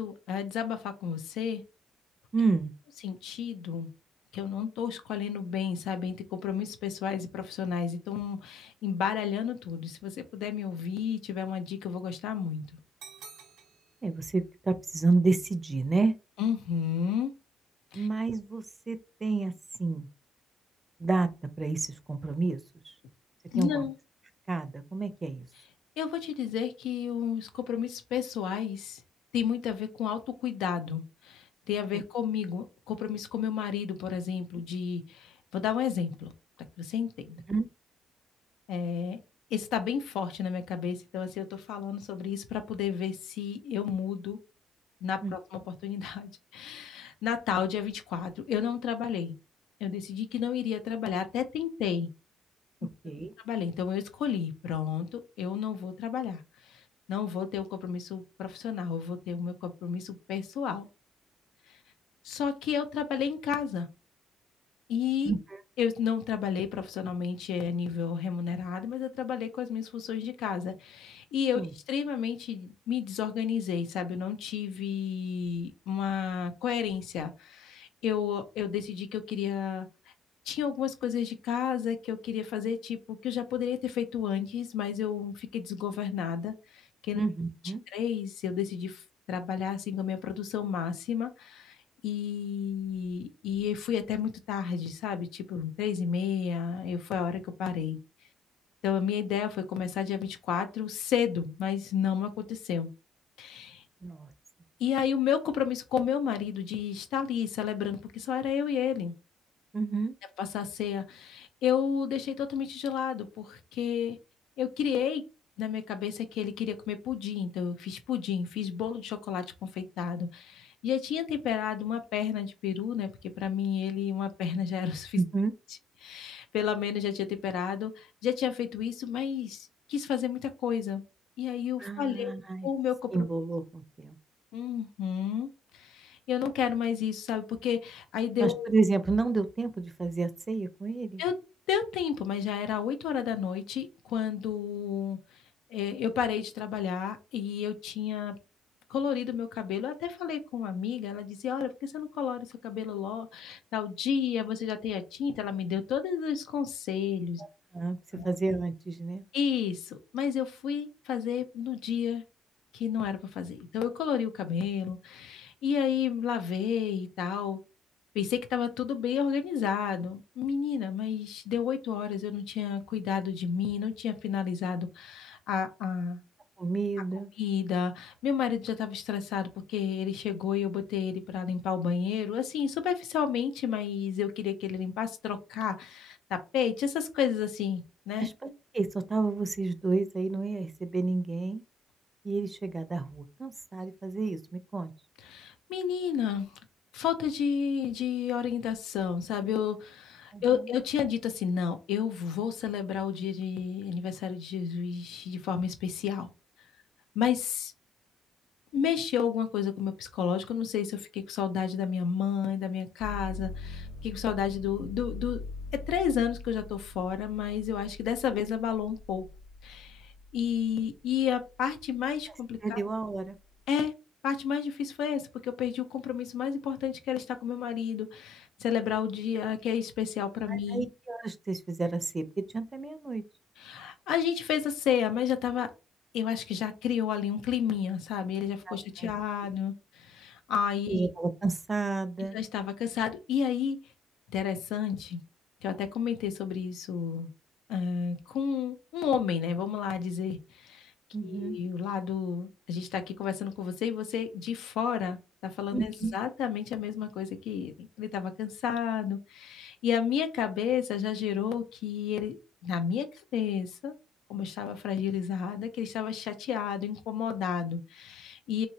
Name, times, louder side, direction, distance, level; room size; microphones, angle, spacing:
voice 1, 0.0-1.6 3.0-3.9 4.3-12.8 16.4-17.3 17.9-18.1 23.5-24.0 26.0-29.0 29.3-36.3 36.8-37.4 38.7-39.2 39.5-44.4 45.0-49.3 49.8-52.1 53.4-56.4 57.1-60.9 62.2-63.9 64.9-65.3 65.8-79.9 80.5-86.5 87.1-87.2 87.6-89.0 89.3-91.7 92.0-98.0 98.8-102.9 103.4-103.8 104.8-109.1 110.4-114.2 114.6-115.2 115.6-123.1 123.4-125.2 125.7-131.0 131.4-132.3 132.6-133.2 134.5-138.7 141.2-141.4 141.7-145.2 145.7-148.4 148.9-157.4 158.1-158.3 159.3-162.2 162.7-167.6 168.1-176.2 177.4-188.3 195.2-196.6 196.9-206.3 207.2-207.7 208.7-215.4 215.7-219.3 219.6-222.8 223.7-223.9 224.2-230.9 233.6-235.7 236.1-241.1 242.2-243.8 244.3-245.2 245.6-247.3 247.7-250.9 251.2-262.4 262.6-263.1 263.3-263.9 264.3-268.7, left 8 dB, 85° left, 0.5 m, -31 dB
voice 2, 2.3-2.7 14.0-16.1 17.9-19.5 19.8-20.1 21.0-21.3 21.6-22.6 23.6-23.8 24.5-25.4 37.5-37.7 45.2-45.3 53.0-53.3 65.3-65.4 71.6-71.7 87.1-87.8 104.0-104.3 109.7-110.1 125.1-125.5 131.8-132.7 133.1-134.2 138.4-141.2 157.7-158.0 158.2-159.2 176.6-177.3 188.2-188.3 188.7-191.6 192.2-194.9 200.3-200.4 222.6-223.4 230.7-232.2 232.5-233.2 238.7-238.8 239.0-239.1 240.9-242.4 251.1-251.6 255.7-256.1, right 3 dB, 25° right, 0.6 m, -30 dB
sound 1, 13.0-14.1, right 6 dB, 90° right, 0.8 m, -49 dB
sound 2, 213.0-220.8 221.3-222.1, left 3 dB, 60° left, 1.4 m, -42 dB
3.0 x 2.7 x 2.8 m
cardioid pair, 75°, 0 cm